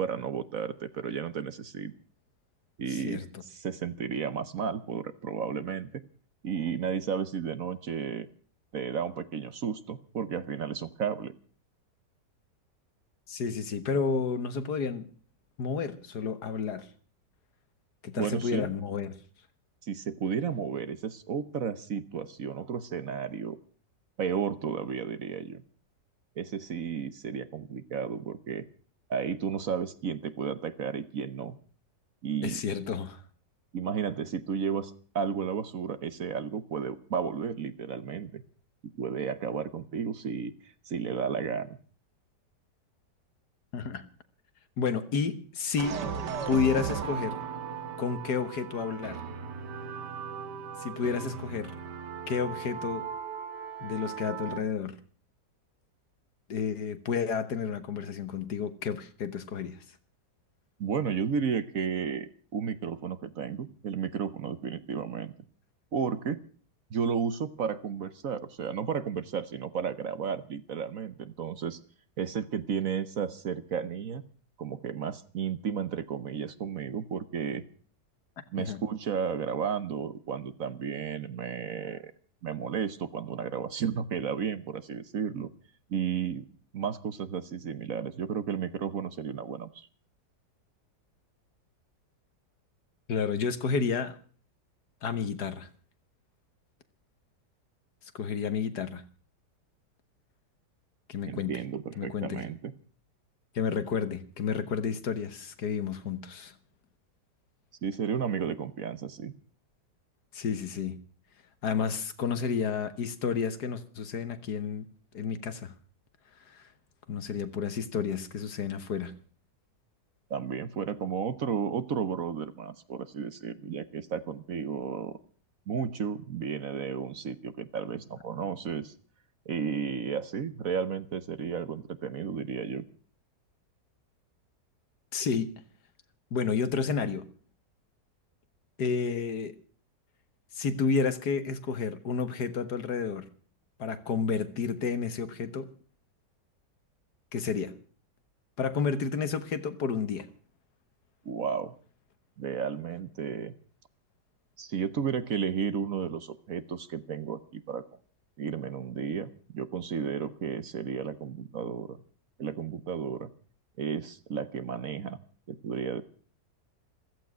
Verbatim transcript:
para no votarte, pero ya no te necesito. Y Cierto. se sentiría más mal, por- probablemente. Y nadie sabe si de noche te da un pequeño susto, porque al final es un cable. Sí, sí, sí, pero no se podrían mover, solo hablar. ¿Qué tal se Bueno, pudieran sí, mover? si se pudiera mover, esa es otra situación, otro escenario, peor todavía, diría yo. Ese sí sería complicado, porque ahí tú no sabes quién te puede atacar y quién no. Es Y cierto. imagínate, si tú llevas algo a la basura, ese algo puede, va a volver literalmente y puede acabar contigo si, si le da la gana. Bueno, y si pudieras escoger con qué objeto hablar, si pudieras escoger qué objeto de los que hay a tu alrededor eh, pueda tener una conversación contigo, ¿qué objeto escogerías? Bueno, yo diría que un micrófono que tengo, el micrófono definitivamente, porque yo lo uso para conversar, o sea, no para conversar, sino para grabar literalmente. Entonces, es el que tiene esa cercanía como que más íntima, entre comillas, conmigo, porque me escucha grabando cuando también me, me molesto, cuando una grabación no queda bien, por así decirlo, y más cosas así similares. Yo creo que el micrófono sería una buena opción. Claro, yo escogería a mi guitarra. Escogería mi guitarra. Que me cuente, Entiendo que me cuente, perfectamente. que me recuerde, que me recuerde historias que vivimos juntos. Sí, sería un amigo de confianza, sí. Sí, sí, sí. Además, conocería historias que nos suceden aquí en, en mi casa. Conocería puras historias que suceden afuera. También fuera como otro, otro brother más, por así decirlo, ya que está contigo mucho, viene de un sitio que tal vez no conoces, y así, realmente sería algo entretenido, diría yo. Sí. Bueno, y otro escenario. Eh, si tuvieras que escoger un objeto a tu alrededor para convertirte en ese objeto, ¿qué sería? Para convertirte en ese objeto por un día. Wow, realmente, si yo tuviera que elegir uno de los objetos que tengo aquí para convertirme en un día, yo considero que sería la computadora. La computadora es la que maneja, te podría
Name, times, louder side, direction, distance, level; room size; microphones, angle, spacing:
voice 1, 0.0-1.9 2.8-6.0 6.4-8.3 8.7-11.3 18.2-18.7 19.8-23.6 24.2-25.6 26.4-28.7 29.1-31.6 32.2-32.6 33.7-38.4 38.8-40.5 40.8-41.8 60.8-65.3 65.9-66.4 66.9-71.8 72.2-74.2 74.6-77.6 78.5-82.1 82.4-85.5 85.9-86.5 86.7-89.9 101.3-102.7 107.8-109.3 120.3-125.2 125.7-128.9 129.5-132.8 151.2-151.7 152.4-153.5 154.6-157.8 158.4-162.0 162.4-163.3 163.8-165.2 165.5-166.0, right 7 dB, 55° right, 1.3 m, -33 dB
voice 2, 2.9-3.4 13.3-15.1 15.6-16.9 18.0-19.2 32.4-33.2 43.7-44.1 44.8-46.0 46.5-47.4 48.0-49.2 50.8-51.7 52.3-53.1 53.8-55.0 56.5-59.8 78.6-78.8 93.1-94.1 95.0-95.7 98.1-99.0 101.1-101.5 102.0-102.4 103.6-106.5 110.3-111.0 111.6-114.9 115.1-115.7 116.5-116.6 117.1-119.1 135.1-135.5 136.3-137.3 138.8-139.5 140.5-143.3 143.8-145.7 147.3-147.7 148.6-150.3, left 6 dB, 65° left, 1.9 m, -31 dB
sound 1, 45.8-54.6, right 6 dB, 75° right, 1.9 m, -37 dB
15.5 x 14.5 x 6.2 m
omnidirectional pair, 1.9 m